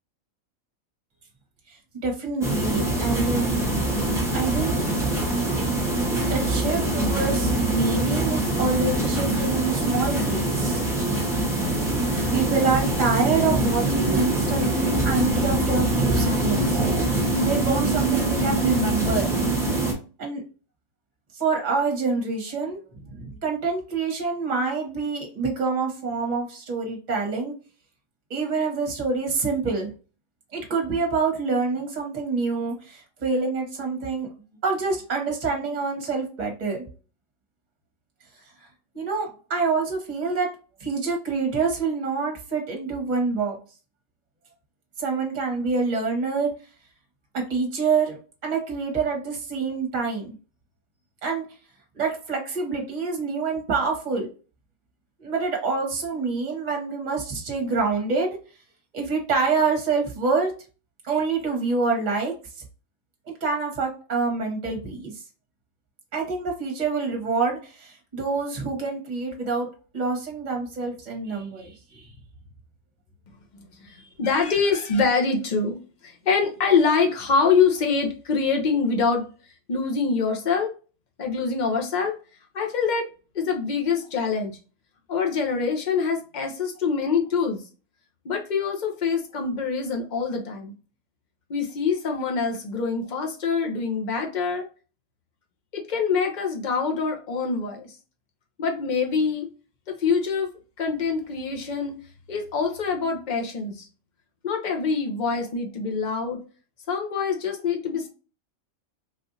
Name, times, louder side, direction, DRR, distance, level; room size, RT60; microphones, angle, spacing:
voice 1, 2.0-3.4 4.3-4.9 6.3-10.8 12.3-16.7 17.4-19.2 20.2-20.4 21.3-27.5 28.3-29.9 30.5-34.3 34.6-36.8 38.9-40.5 40.8-43.6 45.0-46.5 47.3-48.2 48.4-50.3 51.2-51.4 51.9-54.3 55.2-58.4 58.9-60.5 61.0-62.3 63.4-65.1 66.1-69.7 69.9-72.1, right 4 dB, 35° right, 1 dB, 1.1 m, -26 dB
sound 1, 2.4-19.9, right 2 dB, ahead, 0.8 m, -24 dB
voice 2, 73.5-79.3 79.7-80.7 81.2-82.2 82.5-83.1 83.3-84.5 85.1-87.6 88.2-90.7 91.5-94.7 95.7-97.9 98.6-99.5 99.9-100.5 100.8-101.9 102.3-103.9 104.4-106.4 106.9-108.1, left 5 dB, 40° left, 2 dB, 0.7 m, -25 dB
3.8 x 2.5 x 2.7 m, 0.35 s
omnidirectional pair, 1.5 m